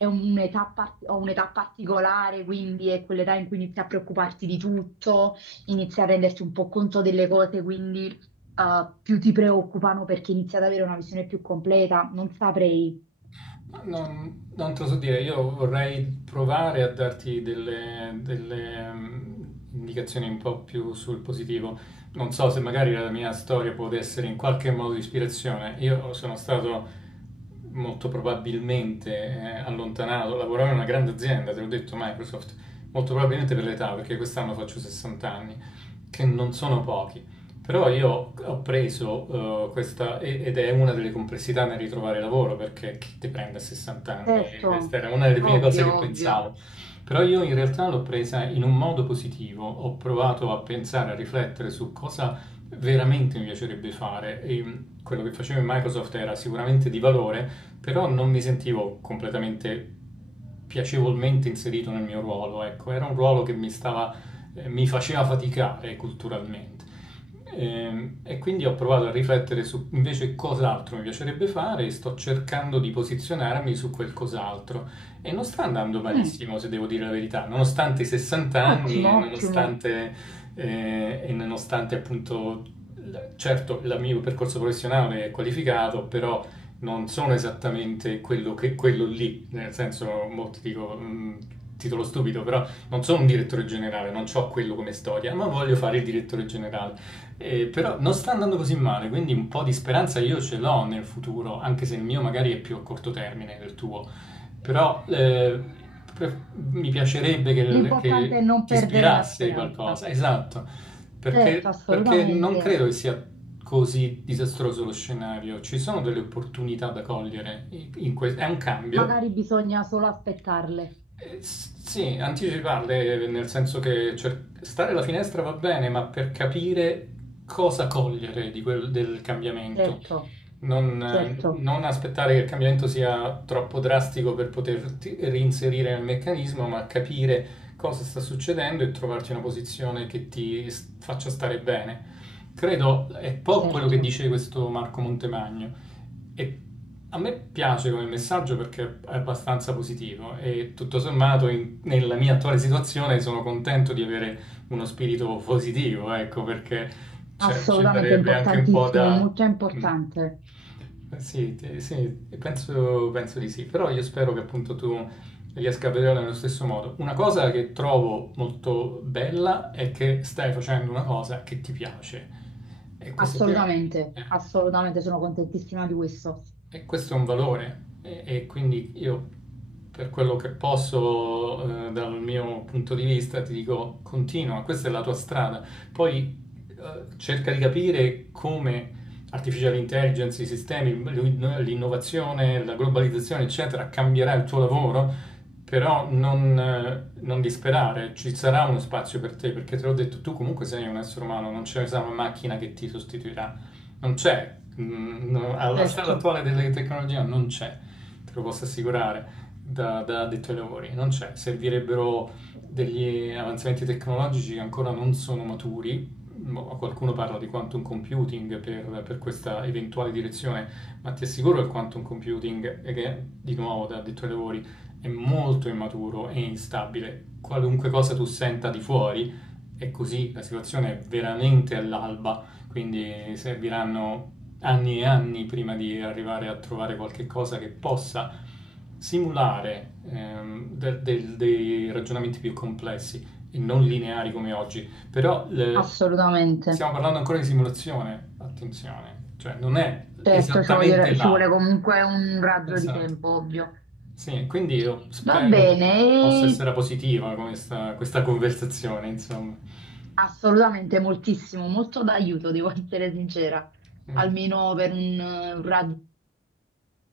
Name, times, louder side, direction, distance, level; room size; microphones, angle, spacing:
voice 1, 0.0-8.2 8.6-12.9 44.3-44.9 45.4-46.4 76.1-76.3 78.6-79.7 107.7-109.2 109.5-110.0 111.3-112.7 118.9-120.9 129.8-130.2 131.1-131.6 143.6-143.7 157.4-160.3 173.2-176.3 205.8-206.2 245.8-246.8 250.3-253.7 255.3-256.6 260.2-263.6 264.2-265.9, right 3 dB, 65° right, 0.5 m, -22 dB
voice 2, 13.7-21.8 22.1-26.9 27.6-32.4 32.9-35.5 36.1-37.2 37.7-46.5 46.8-57.6 57.8-59.8 60.7-64.2 64.6-66.6 67.5-82.6 83.0-86.5 86.8-91.4 91.8-104.4 104.6-105.7 106.1-108.4 108.7-111.0 111.2-111.6 111.9-113.2 113.7-119.1 121.2-127.0 127.5-130.0 130.6-137.5 137.8-142.0 142.6-145.7 146.1-146.6 147.1-154.4 154.7-157.0 157.4-159.2 159.7-159.9 161.1-165.1 165.5-172.2 173.0-173.6 174.2-174.3 176.9-177.7 178.0-179.3 180.0-186.3 186.8-188.9 189.3-195.3 195.7-203.5 204.0-204.5 204.8-207.8 208.4-209.3 209.7-212.4 212.7-216.1 216.3-224.7 225.0-227.2 227.4-229.4 229.8-232.4 232.7-234.3 234.6-238.4 239.0-243.1 243.5-244.9 245.1-245.9 246.7-249.1 249.4-251.4 252.7-253.1 254.3-255.8 256.2-259.5 264.1-264.3, equal, 5° right, 0.8 m, -26 dB
6.6 x 4.5 x 3.4 m
head